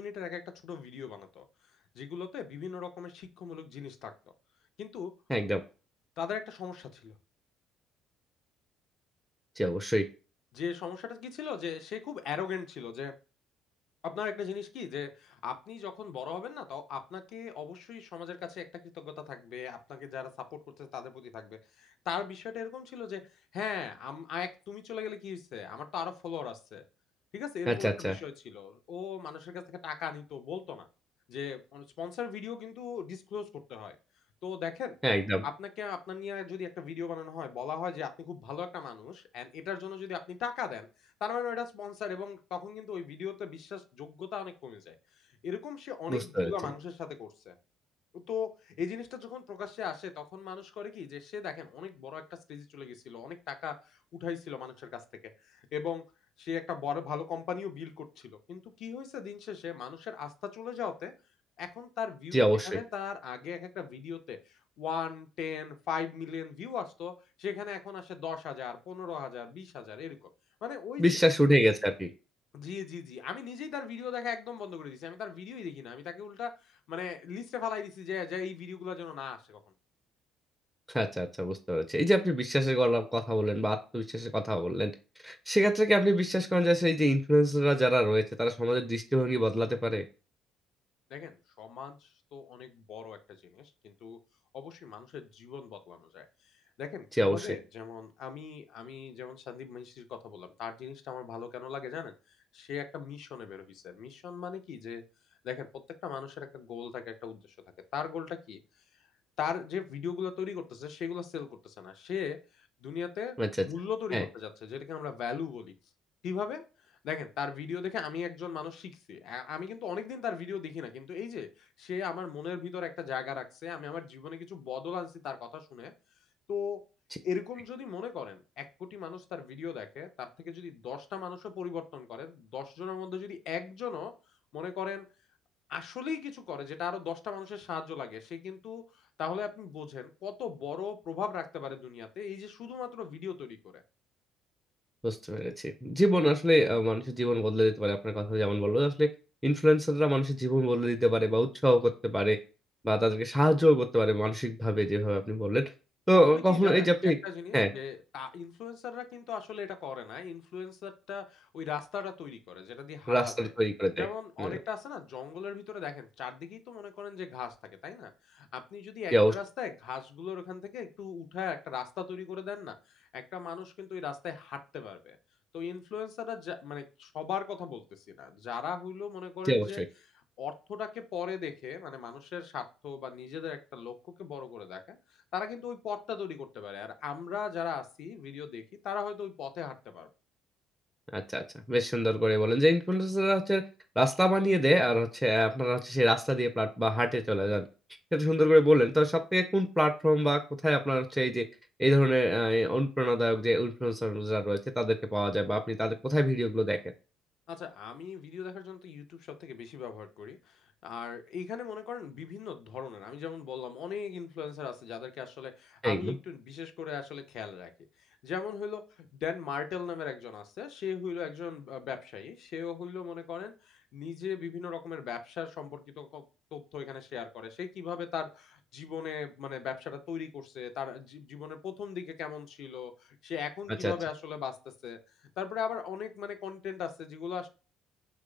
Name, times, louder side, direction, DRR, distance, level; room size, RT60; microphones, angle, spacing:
voice 1, 0.0-1.5 2.0-4.1 4.8-5.1 6.2-7.1 10.5-13.1 14.0-18.7 18.9-23.2 23.5-26.8 27.3-30.9 31.3-34.0 34.4-35.0 35.4-44.9 45.4-47.5 48.1-52.2 52.5-55.0 55.5-56.0 56.4-61.1 61.6-62.4 62.6-70.2 70.6-71.2 72.5-79.6 91.1-93.2 93.5-94.2 94.5-96.3 96.8-102.1 102.5-105.0 105.4-105.7 106.0-107.4 107.9-108.6 109.4-115.7 116.2-116.6 117.0-125.9 126.5-126.8 127.2-134.1 134.5-135.1 135.7-138.8 139.2-143.8 156.3-163.5 164.0-175.2 175.5-179.8 180.4-185.0 185.3-190.1 207.5-217.7 218.2-226.2 226.5-234.6 234.8-235.0 235.4-237.5, left 7 dB, 65° left, 8 dB, 0.4 m, -39 dB
voice 2, 5.3-5.6 9.6-10.0 27.7-28.2 35.0-35.4 46.1-46.5 62.3-62.8 71.0-72.1 80.9-84.9 85.2-90.0 97.2-97.5 113.4-113.7 114.1-114.2 145.0-149.1 149.4-152.4 152.8-155.6 156.1-157.2 157.5-157.7 163.1-164.1 164.4-164.5 169.1-169.3 179.5-179.8 191.1-193.6 194.0-197.6 198.1-201.5 201.8-206.9 215.8-216.2 233.8-233.9, equal, 5° right, 7 dB, 0.4 m, -26 dB
3.0 x 2.0 x 3.6 m, 0.34 s
supercardioid pair, 70°, 0 cm